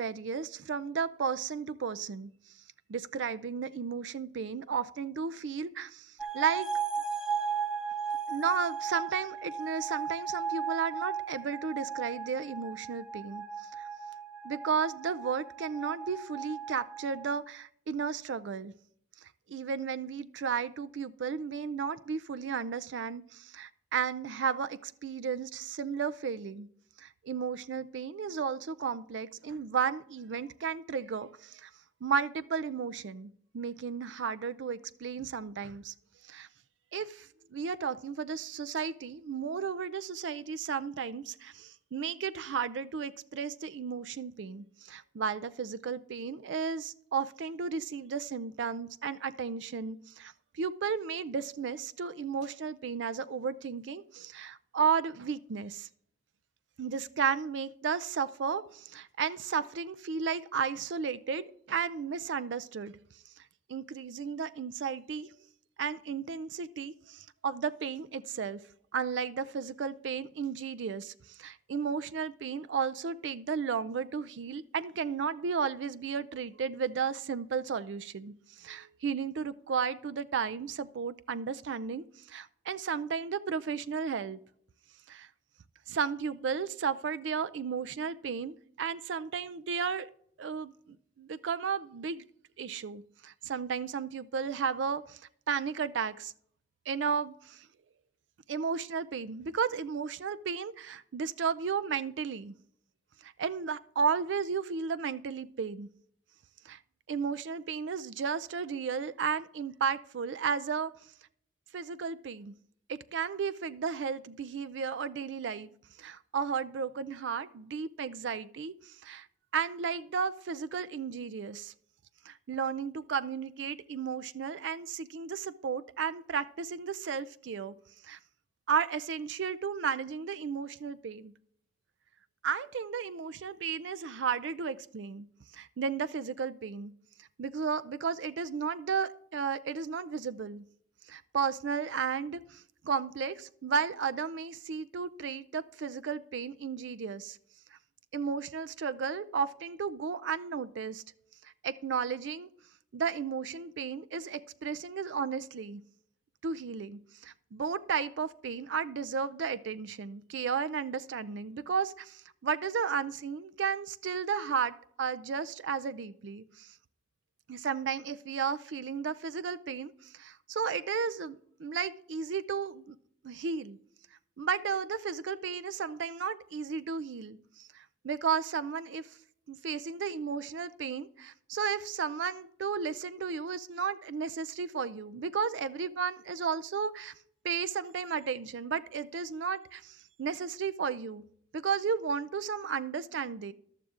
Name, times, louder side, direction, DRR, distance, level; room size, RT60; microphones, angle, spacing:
voice 1, 0.0-2.3 2.9-6.7 8.3-13.4 14.4-18.7 19.5-26.7 27.0-31.7 32.0-35.9 36.3-36.5 36.9-55.9 56.8-63.0 63.7-65.3 65.8-68.6 68.9-71.1 71.4-84.4 85.1-85.3 85.9-90.1 90.4-92.2 92.6-95.2 95.5-96.3 96.9-97.7 98.5-102.5 103.2-105.9 106.7-106.8 107.1-110.9 111.7-112.5 112.9-115.7 116.0-119.3 119.5-121.7 122.3-127.7 128.0-128.2 128.7-131.3 132.4-135.3 135.5-136.9 137.4-140.6 141.1-147.4 148.1-151.0 151.4-152.5 152.9-155.8 156.4-166.7 167.5-173.0 173.2-173.8 174.4-179.1 179.5-187.1 187.4-191.2 191.5-193.5, right 6 dB, 80° right, 15 dB, 0.4 m, -33 dB
sound 1, 6.2-17.3, right 6 dB, 5° right, 0.9 m, -36 dB
14.0 x 12.0 x 2.5 m, 0.66 s
head